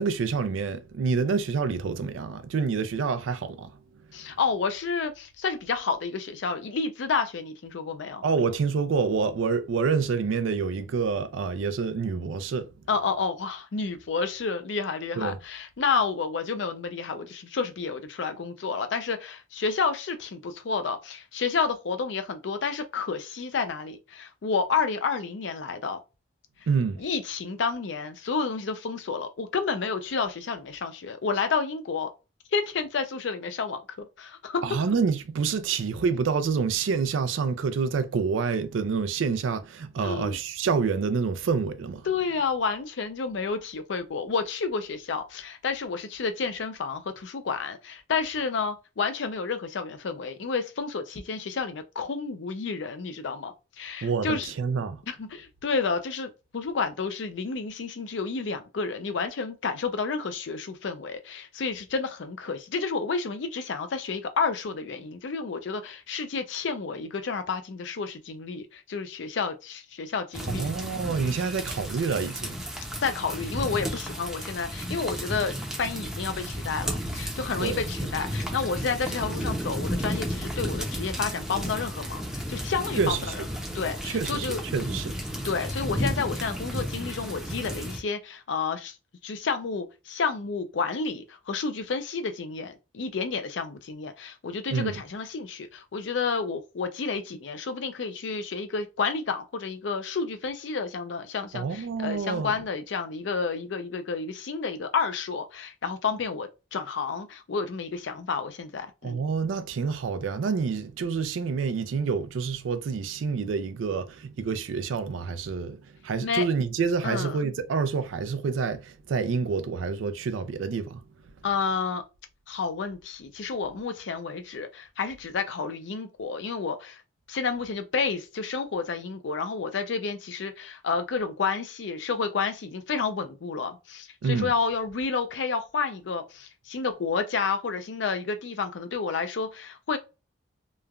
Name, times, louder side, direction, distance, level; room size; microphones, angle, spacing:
voice 1, 0.0-3.7 8.2-12.7 15.2-15.4 26.7-27.0 34.6-42.1 54.0-55.0 70.5-72.6 77.6-77.8 83.0-83.3 84.0-85.2 94.7-95.0 101.5-102.5 109.0-115.8 116.0-121.0 134.2-134.5, right 5 dB, 90° right, 0.4 m, -27 dB
voice 2, 4.1-8.2 12.9-26.0 27.0-32.1 32.5-34.6 40.0-40.4 42.0-54.5 55.1-70.7 73.0-83.5 83.7-84.6 85.4-89.0 89.2-109.2 116.2-116.5 117.0-117.4 121.4-122.0 122.5-127.0 127.3-140.0, left 5 dB, 70° left, 0.5 m, -30 dB
sound 1, 70.3-88.0, equal, 5° right, 0.5 m, -33 dB
3.1 x 2.2 x 2.4 m
head